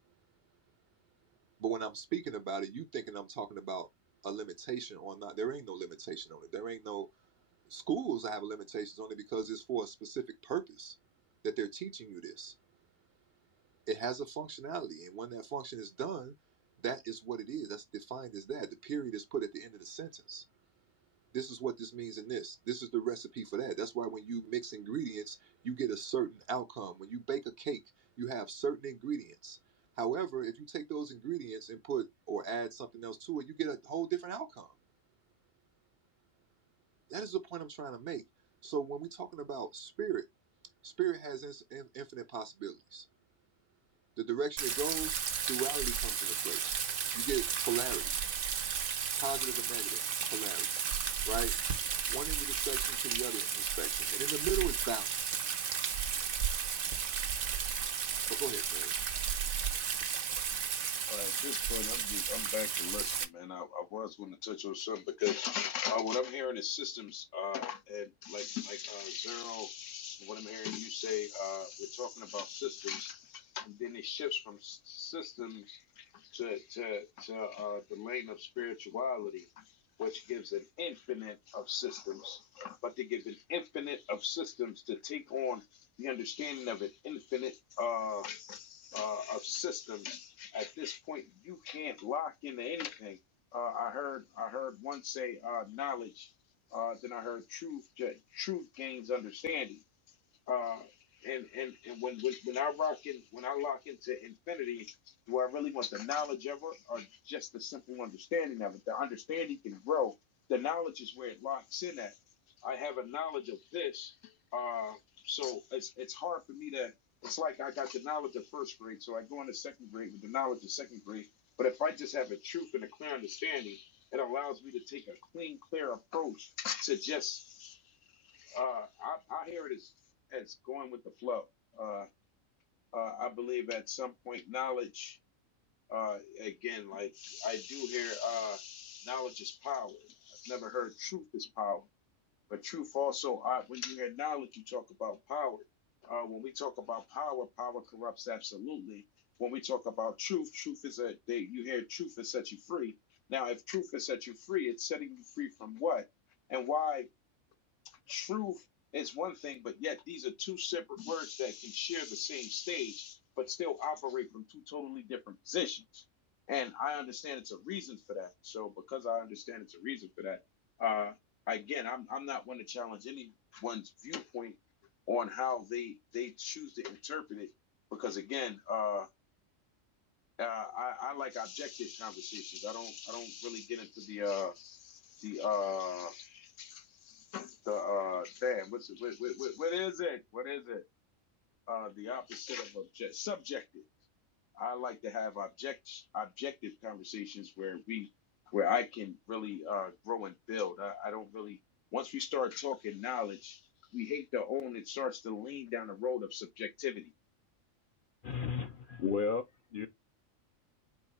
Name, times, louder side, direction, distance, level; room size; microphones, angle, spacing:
voice 1, 1.6-3.9 4.2-7.1 7.7-10.9 11.6-12.5 13.9-16.3 16.8-20.4 21.3-27.8 28.2-29.6 30.0-34.7 37.1-38.2 38.6-40.2 40.8-43.1 44.2-45.2 45.5-46.8 47.1-48.0 49.2-50.0 50.3-50.7 51.3-51.5 52.1-55.4 58.3-58.9, right 7 dB, 60° right, 0.7 m, -38 dB
Rain, 44.6-63.2, right 7 dB, 85° right, 1.3 m, -34 dB
voice 2, 61.1-79.6 80.0-85.7 86.0-93.2 93.5-96.3 96.7-99.8 100.5-101.0 101.2-105.0 105.3-110.1 110.5-112.2 112.6-115.0 115.2-116.9 117.2-121.3 121.6-127.8 128.3-129.9 130.3-131.5 131.7-132.1 132.9-135.2 135.9-141.8 142.5-145.6 146.0-149.0 149.4-152.9 153.3-156.1 156.5-157.1 158.1-158.6 158.9-166.0 166.5-170.4 170.8-171.1 171.5-174.6 175.1-177.5 177.9-179.1 180.4-190.8 191.7-193.8 194.5-198.1 198.5-201.6 201.9-203.6 203.9-207.1, left 8 dB, 70° left, 1.0 m, -37 dB
voice 3, 208.2-209.4 209.7-209.9, left 5 dB, 55° left, 0.6 m, -33 dB
4.7 x 2.5 x 4.1 m
omnidirectional pair, 1.4 m